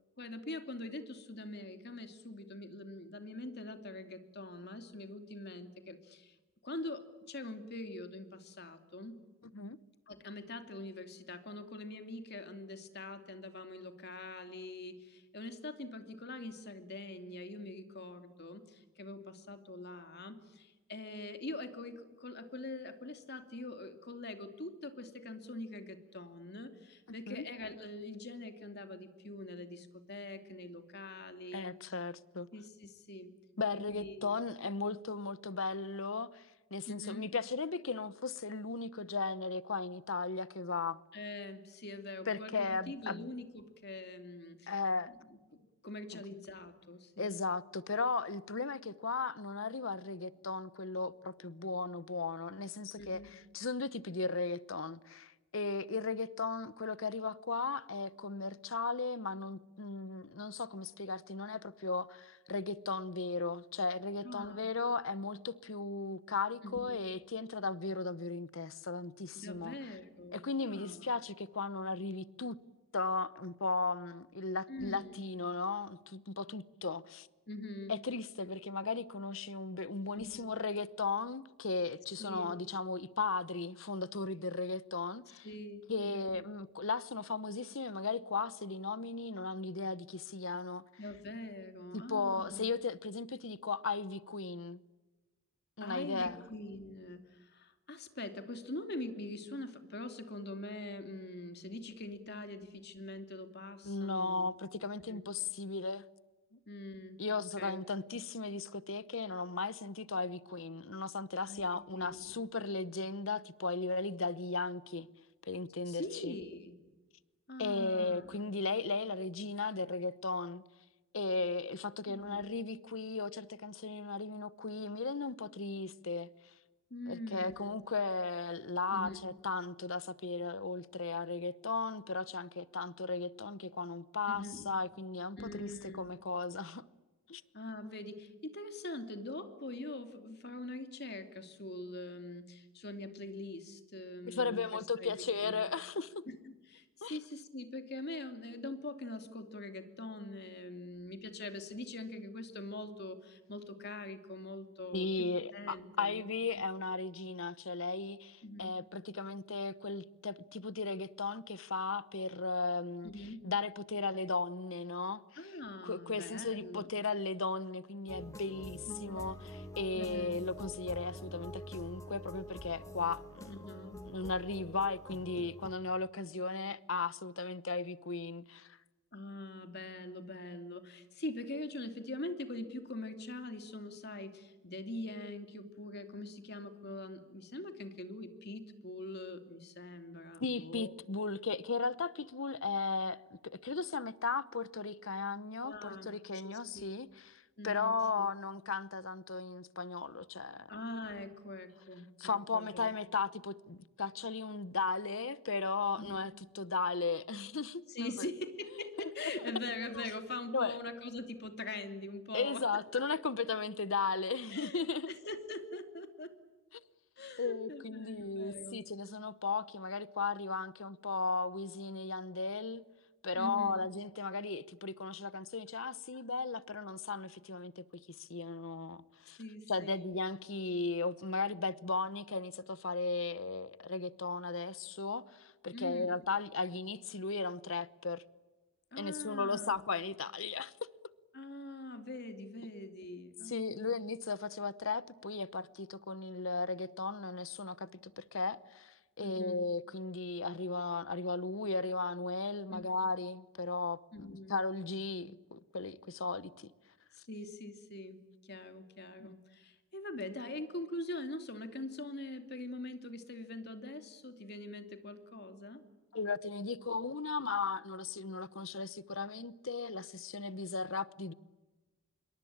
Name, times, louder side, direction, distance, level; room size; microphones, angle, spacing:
voice 1, 0.2-6.3 6.6-9.2 10.1-31.7 32.5-33.3 33.7-34.4 36.9-37.3 41.1-44.7 45.3-45.4 45.8-47.4 53.0-53.3 64.2-64.7 66.6-67.0 69.3-71.0 74.7-75.2 77.5-77.9 80.1-80.5 82.2-82.5 85.4-86.4 91.0-92.7 95.8-104.5 105.1-105.2 106.7-107.8 111.5-111.6 111.9-112.3 115.9-116.8 117.5-118.6 122.1-122.5 126.9-127.7 128.9-129.3 134.3-134.7 135.4-136.1 137.5-145.7 146.3-156.3 156.5-156.6 158.4-158.8 163.0-163.4 165.3-166.9 168.9-169.2 169.9-170.4 173.5-174.0 179.1-190.9 195.6-196.1 196.4-196.8 197.6-198.3 200.7-202.9 206.0-206.2 207.9-212.6 214.5-216.3 217.2-218.9 223.4-223.9 226.1-226.2 229.4-230.1 235.7-236.1 236.7-236.8 238.9-239.8 241.3-244.0 249.2-249.7 252.7-252.8 254.1-254.6 257.3-265.8, left 2 dB, 55° left, 2.7 m, -44 dB
voice 2, 31.5-32.5 33.6-36.4 36.7-41.0 42.3-43.3 44.7-45.1 46.1-46.2 47.2-69.8 70.3-72.6 72.9-77.3 77.9-85.5 85.9-90.8 91.9-94.8 95.8-96.5 103.8-106.1 106.5-106.6 107.2-115.1 115.4-116.3 117.6-120.6 121.1-126.3 127.1-135.7 136.0-136.8 137.3-137.4 144.2-146.2 147.0-147.2 154.9-163.1 163.4-165.2 165.8-173.5 174.1-178.7 190.4-200.7 202.2-208.3 209.0-209.1 209.9-210.1 210.5-210.8 212.3-215.1 217.4-222.8 223.2-227.8 228.2-229.4 229.7-238.2 239.0-240.9 243.5-256.7 259.2-259.3 266.1-271.3, left 4 dB, 80° left, 0.9 m, -36 dB
sound 1, 168.1-175.7, equal, 15° left, 2.3 m, -47 dB
26.5 x 23.0 x 8.8 m
head